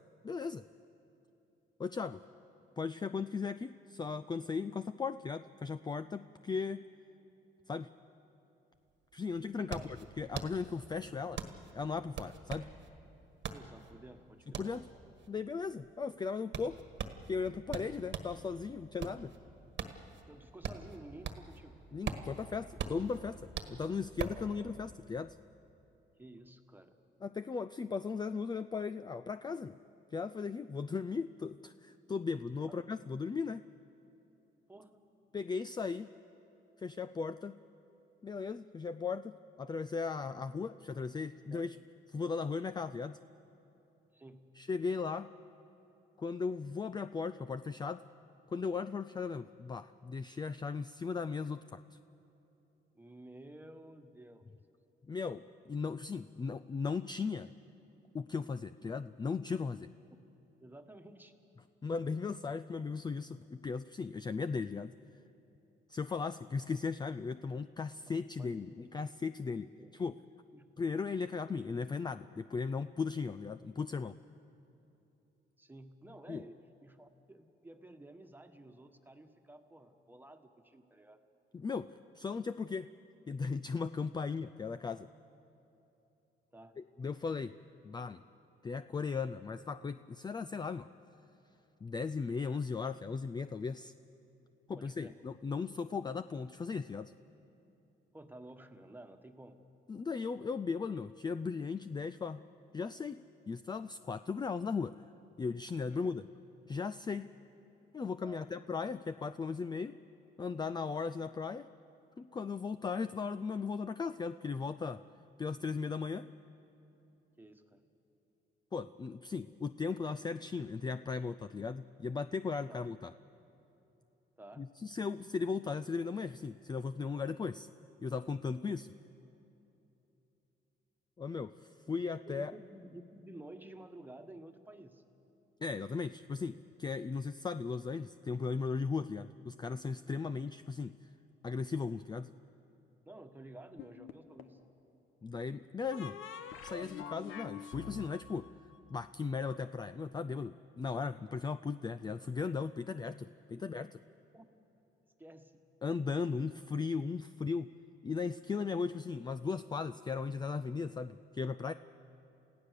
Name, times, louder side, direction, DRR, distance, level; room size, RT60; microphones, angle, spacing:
voice 1, 0.2-0.6 1.8-2.2 2.8-6.9 7.7-7.9 9.1-11.4 11.7-12.7 14.6-14.9 15.3-16.8 17.3-19.3 21.9-25.4 27.2-29.8 30.1-33.6 35.3-36.1 36.8-37.6 38.2-41.8 42.1-43.2 44.6-45.3 46.2-48.1 48.5-52.0 55.0-57.5 58.1-59.9 61.8-64.9 65.9-70.2 70.8-74.2 76.3-76.4 81.5-81.9 82.2-82.9 83.3-85.1 86.8-87.5 87.8-88.2 88.6-90.9 91.8-93.9 94.7-97.1 99.9-102.4 102.7-104.9 105.4-106.2 106.7-107.3 107.9-109.9 110.4-111.7 112.2-115.0 115.4-116.3 118.7-123.1 124.6-127.7 128.0-128.9 131.2-132.5 135.6-140.9 141.4-142.3 145.2-146.2 146.6-148.5 148.9-153.9 155.8-157.7 158.0-161.7, left 5 dB, 20° left, 12 dB, 0.4 m, -37 dB
sound 1, 8.7-8.8 9.1-18.4 18.8-21.6 21.9-24.5, right 7 dB, 65° right, 1.5 m, -41 dB
voice 2, 13.5-14.6 19.4-19.8 20.3-21.8 24.3-24.4 26.2-27.0 32.4-32.8 34.7-35.0 40.3-40.6 41.5-41.6 44.1-44.5 52.9-54.4 60.6-61.3 66.1-66.2 68.4-68.9 69.6-69.9 70.5-70.8 75.6-81.2 86.5-86.7 94.7-95.2 98.1-99.6 106.0-106.1 108.2-108.6 117.4-117.8 122.7-122.8 124.4-124.7 128.7-128.8 131.9-132.0 132.2-135.0 143.1-144.6 153.6-153.8 154.3-154.5 155.2-155.6, right 1 dB, 10° right, 6 dB, 1.4 m, -53 dB
sound 2, 143.8-144.6 145.9-149.6, left 8 dB, 85° left, 0.9 m, -46 dB
29.0 x 16.0 x 6.7 m, 3.0 s
cardioid pair, 90°, 20 cm